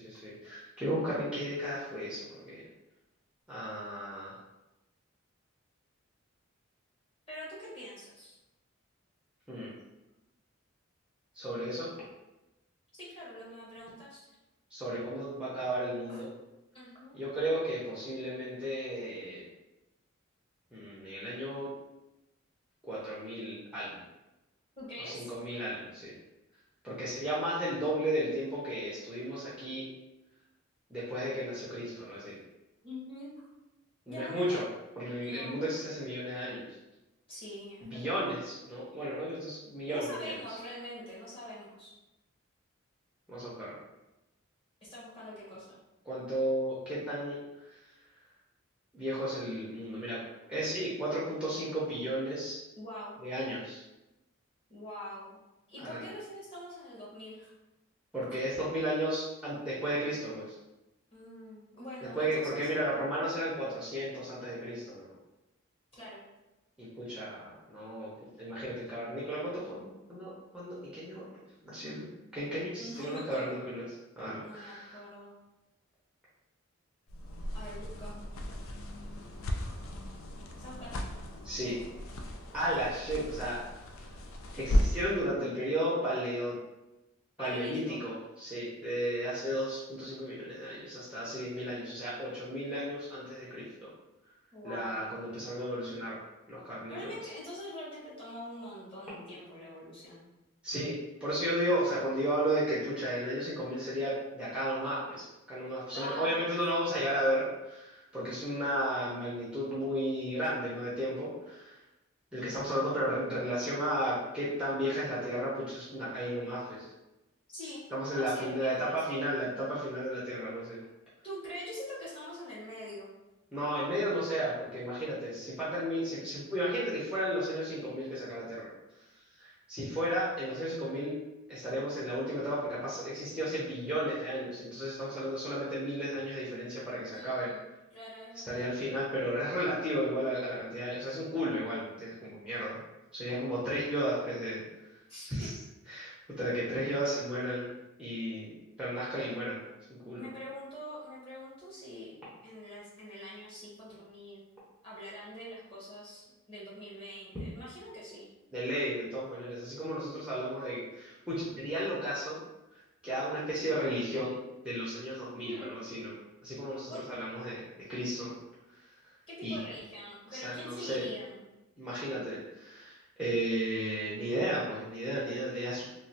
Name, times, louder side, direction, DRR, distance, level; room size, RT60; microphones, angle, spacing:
voice 1, 0.0-2.6 3.5-4.3 9.5-9.7 11.3-11.9 14.7-16.3 17.1-19.4 20.7-21.7 22.8-24.0 25.0-26.1 26.8-29.9 30.9-32.4 34.1-34.7 35.0-36.8 37.8-40.4 43.3-43.7 46.1-47.4 47.6-47.8 48.9-50.2 50.5-52.6 53.2-53.8 55.8-56.0 58.1-60.5 62.1-65.1 66.8-68.1 68.4-71.2 71.6-73.8 74.2-75.0 81.4-81.7 82.5-83.6 84.5-86.5 87.4-93.9 94.6-96.2 96.5-97.3 100.6-111.8 112.3-116.9 117.9-120.8 123.5-128.7 129.4-131.2 131.5-137.5 138.4-142.8 143.1-145.0 145.3-145.5 145.9-147.7 148.0-149.6 149.9-150.2 158.5-162.4 162.7-164.4 164.6-166.2 166.4-168.3 168.7-168.9 169.4-169.6 170.3-171.1 171.8-175.8, equal, 5° right, -9 dB, 0.5 m, -34 dB
voice 2, 7.3-8.4 12.9-14.3 16.1-16.2 16.7-17.2 24.8-25.3 32.8-33.3 34.1-34.6 35.2-35.6 37.3-38.2 39.9-41.9 44.8-45.8 52.8-53.1 54.7-55.4 55.7-57.5 61.1-62.7 65.9-66.2 72.8-73.6 74.4-75.3 77.5-78.2 80.6-81.0 87.4-88.0 94.5-95.2 96.9-100.2 105.9-106.5 117.5-117.8 118.2-119.0 121.2-123.1 137.1-137.7 137.9-138.7 145.1-145.5 150.1-152.1 152.4-154.5 154.8-158.3 165.1-165.7 166.9-167.0 169.3-171.4, left 1 dB, 25° left, -7 dB, 1.0 m, -44 dB
sound 1, 77.1-85.2, equal, 80° left, 0.4 m, -35 dB
3.0 x 2.2 x 2.7 m, 0.98 s
head